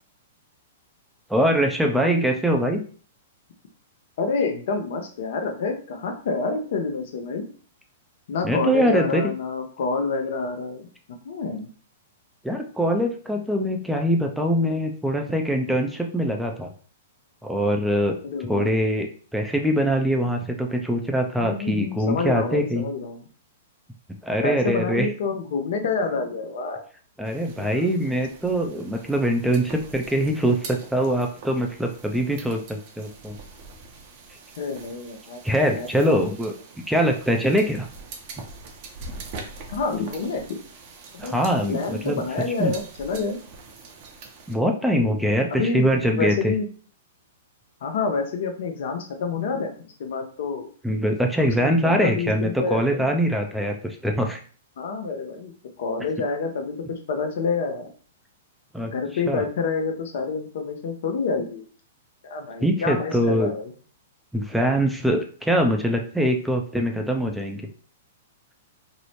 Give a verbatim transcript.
और ऋषभ भाई कैसे हो भाई। अरे एकदम मस्त यार। अबे कहाँ था यार इतने दिनों से भाई। ना मैं तो कॉलेज यार आ इधर रहा ही। ना कॉल वगैरह आ रहा। कहाँ है? यार कॉलेज का तो मैं क्या ही बताऊँ, मैं थोड़ा सा एक इंटर्नशिप में लगा था और अरे वाह। थोड़े पैसे भी बना लिए वहां से, तो मैं सोच रहा था कि हम्म, घूम समझ के रहा हूँ आते भाई, हैं कहीं। समझ रहा हूँ। अरे पैसे अरे बना अरे। लिए तो अब घूमने का याद आ गया, वाह। अरे भाई मैं तो मतलब इंटर्नशिप करके ही सोच सकता हूँ, आप तो मतलब कभी भी सोच सकते हो तो। अरे नहीं यार, खैर याद चलो, आया। वो क्या लगता है, चले क्या? हाँ घूमने। हाँ प्लान तो मतलब बनाया सच गया में है, चला जाए। बहुत टाइम हो गया यार अभी पिछली बार जब गए वैसे थे। भी। हाँ हाँ, वैसे भी अपने एग्जाम्स खत्म होने वाले हैं, उसके बाद तो ब- अच्छा कुछ दिन एग्जाम्स आ रहे ज्यादा हैं क्या? मैं तो बीतेंगे कॉलेज आ यार। नहीं रहा था यार कुछ दिनों से। हाँ मेरे भाई, तो कॉलेज आएगा तभी तो कुछ पता चलेगा यार। घर पे ही अच्छा बैठे रहेगा तो सारी इन्फॉर्मेशन थोड़ी आएगी। क्या भाई, ठीक है क्या तो मिस कर रहा है भाई। एग्जाम्स क्या, मुझे लगता है एक दो हफ्ते में खत्म हो जाएंगे।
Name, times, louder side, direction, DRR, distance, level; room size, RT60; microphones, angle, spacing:
voice 1, 1.3-2.8 8.4-9.3 12.4-16.7 17.4-18.1 18.5-22.9 24.2-25.1 27.2-33.4 35.4-36.5 36.9-37.9 41.2-42.2 42.6-42.7 44.5-46.5 50.8-54.4 58.7-58.9 59.3-59.5 62.6-63.5 64.3-67.6, equal, ahead, 2 dB, 0.4 m, -23 dB
voice 2, 4.2-7.5 8.3-10.9 11.3-11.7 18.2-18.7 21.4-23.2 24.4-26.8 27.6-27.8 34.6-35.4 35.7-36.1 39.7-40.6 41.2-41.4 41.7-43.4 45.0-45.2 45.5-46.7 47.8-49.7 50.0-50.7 51.4-53.1 54.8-55.5 55.8-56.8 57.1-57.9 58.8-61.6 62.2-63.7, left 4 dB, 65° left, 5 dB, 0.6 m, -28 dB
sound 1, 27.2-44.5, right 3 dB, 45° right, 0.6 m, -43 dB
2.7 x 2.0 x 2.9 m, 0.42 s
hypercardioid pair, 125°, 0 cm